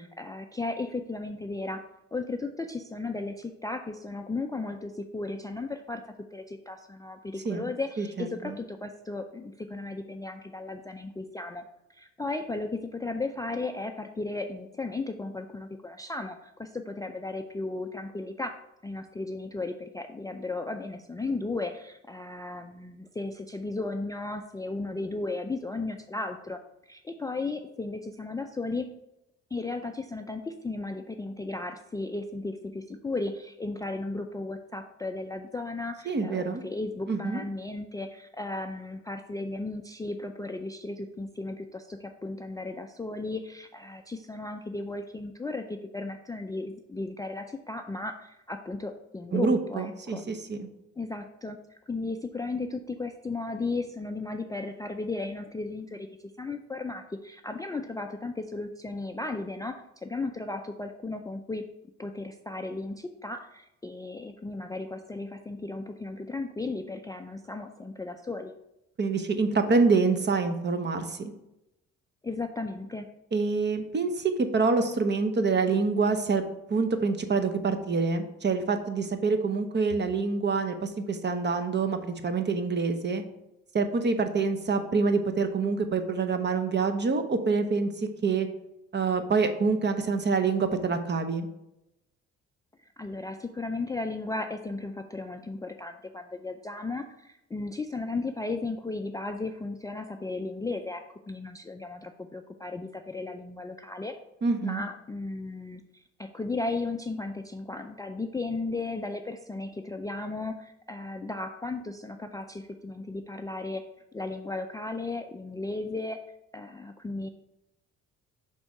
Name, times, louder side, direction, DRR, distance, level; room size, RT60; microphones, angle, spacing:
voice 1, 0.0-1.8 2.1-18.5 18.8-26.6 26.9-28.9 29.5-50.2 51.0-56.1 56.4-61.7 62.0-68.5 72.2-73.1 92.8-104.2 104.6-113.8 114.1-116.2 116.5-117.3, left 3 dB, 10° left, 6 dB, 0.3 m, -35 dB
voice 2, 8.0-8.6 36.1-36.6 37.1-37.4 49.3-50.7 69.0-71.3 73.3-76.4 76.7-83.2 83.7-88.5 88.9-91.5 104.4-104.8, right 4 dB, 35° right, 8 dB, 0.8 m, -26 dB
6.0 x 3.6 x 5.2 m, 0.88 s
cardioid pair, 90°, 30 cm